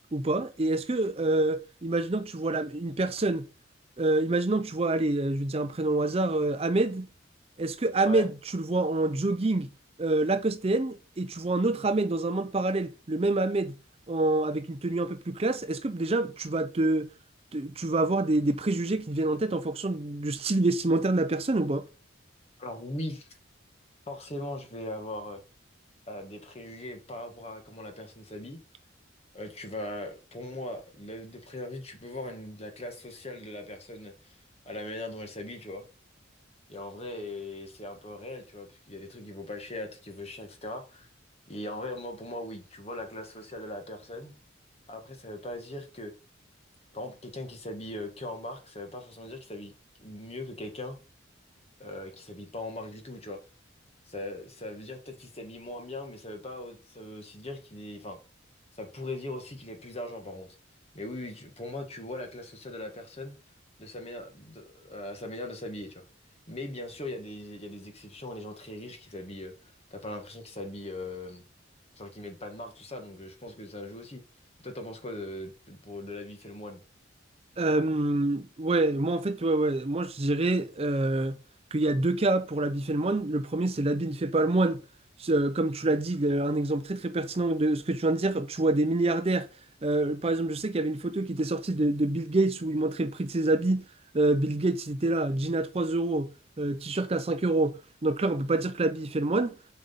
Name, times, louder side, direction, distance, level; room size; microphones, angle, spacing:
voice 1, 0.1-3.4 4.0-7.1 7.6-9.7 10.0-13.7 14.1-17.1 17.5-21.8 77.6-81.3 81.7-84.8 85.2-89.5 89.8-93.8 94.1-96.3 96.6-99.6, right 2 dB, 30° right, 0.5 m, -27 dB
voice 2, 22.6-23.3 24.1-25.4 26.1-28.6 29.3-35.9 36.7-41.1 41.5-44.3 44.9-46.1 46.9-49.7 50.0-51.0 51.8-53.4 54.1-58.2 58.7-60.6 60.9-63.3 63.8-66.0 66.5-71.4 72.0-74.2 74.6-76.8, left 1 dB, 30° left, 1.7 m, -40 dB
7.5 x 5.1 x 5.6 m
head